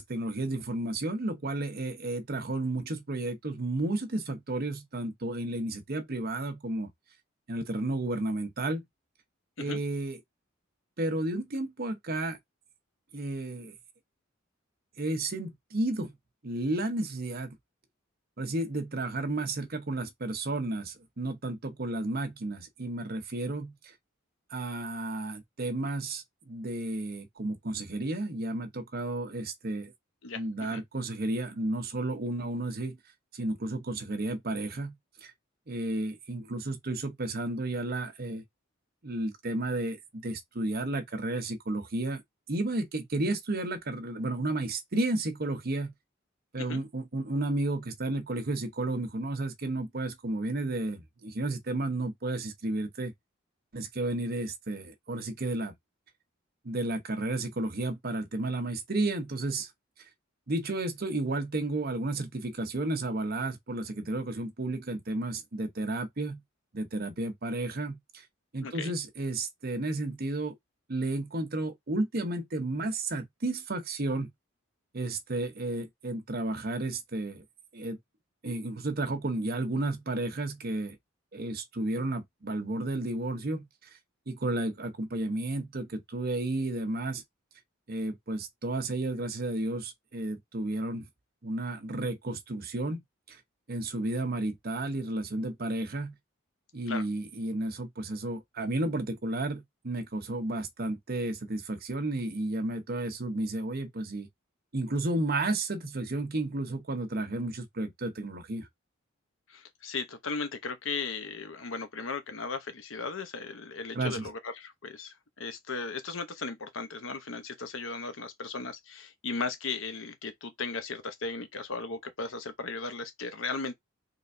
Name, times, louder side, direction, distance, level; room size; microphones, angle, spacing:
voice 1, 0.0-6.9 7.5-8.8 9.6-10.2 11.0-12.4 13.1-13.7 15.0-16.1 16.4-17.6 18.4-23.9 24.5-29.9 30.3-33.0 33.3-35.0 35.2-35.3 35.7-38.4 39.0-42.2 42.5-45.9 46.5-53.1 53.7-55.7 56.6-59.7 60.5-66.4 66.7-68.2 68.5-70.5 70.9-74.3 74.9-77.4 77.7-78.0 78.4-81.0 81.3-84.0 84.3-87.2 87.9-91.0 91.4-93.0 93.3-93.4 93.7-96.1 96.7-104.3 104.7-108.7 113.9-114.3, right 2 dB, 50° right, 0.9 m, -32 dB
voice 2, 30.2-30.8 46.6-46.8 68.6-68.9 96.9-97.0 109.5-123.7, left 4 dB, 70° left, 0.8 m, -36 dB
3.9 x 3.4 x 2.6 m
head